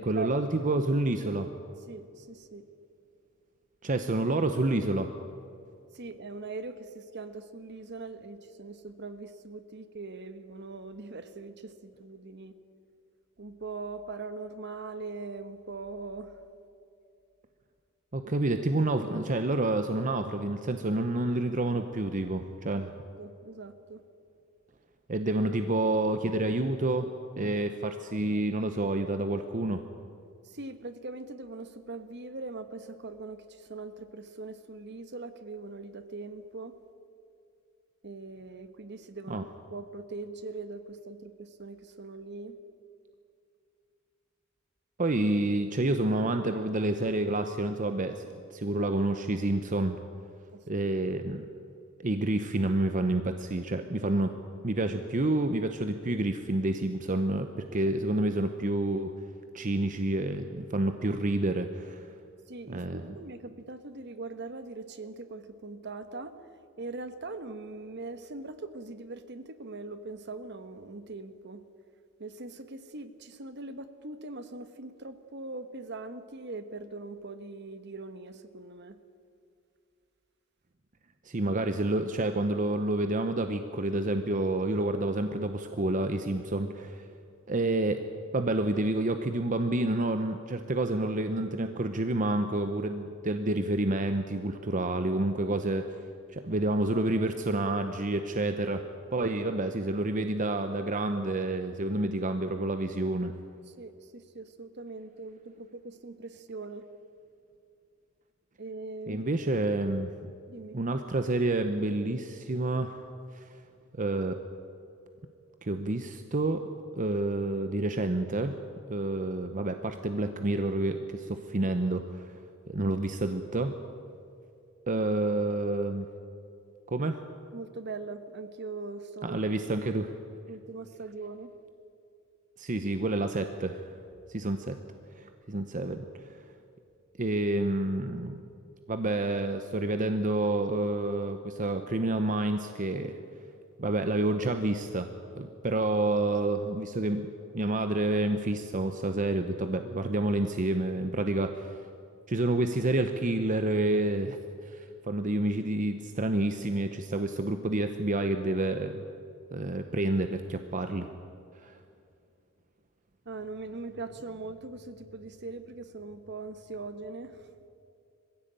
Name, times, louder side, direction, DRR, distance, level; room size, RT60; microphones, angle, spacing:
voice 1, 0.1-1.5 3.8-5.1 18.1-22.9 25.1-27.1 27.4-29.8 39.3-39.4 45.0-50.0 50.7-51.5 52.0-54.3 54.6-59.1 59.5-62.1 62.7-63.1 81.2-87.0 87.5-88.0 88.3-96.0 96.3-98.8 99.1-103.3 109.1-110.1 110.7-113.0 113.3-113.5 114.0-114.3 115.6-116.6 116.9-118.6 118.9-122.4 122.7-123.7 124.9-126.1 126.9-127.2 129.2-130.1 132.6-133.8 134.3-134.8 135.1-136.4 137.2-138.4 138.9-143.2 143.8-151.8 152.3-154.4 154.6-159.0 159.5-161.1 161.5-161.8, right 2 dB, 40° right, 8 dB, 0.8 m, -29 dB
voice 2, 1.9-2.6 5.9-12.5 13.4-16.4 18.2-18.3 22.7-22.8 23.2-24.0 30.4-36.8 38.0-39.4 39.7-42.6 50.5-50.8 62.5-66.4 66.8-71.6 72.2-79.0 103.8-106.8 108.6-109.2 110.5-110.8 124.9-125.0 125.3-125.4 127.5-129.4 129.7-129.9 130.5-131.5 163.2-167.5, right 3 dB, 55° right, 11 dB, 1.3 m, -41 dB
21.0 x 15.5 x 8.9 m, 2.5 s
head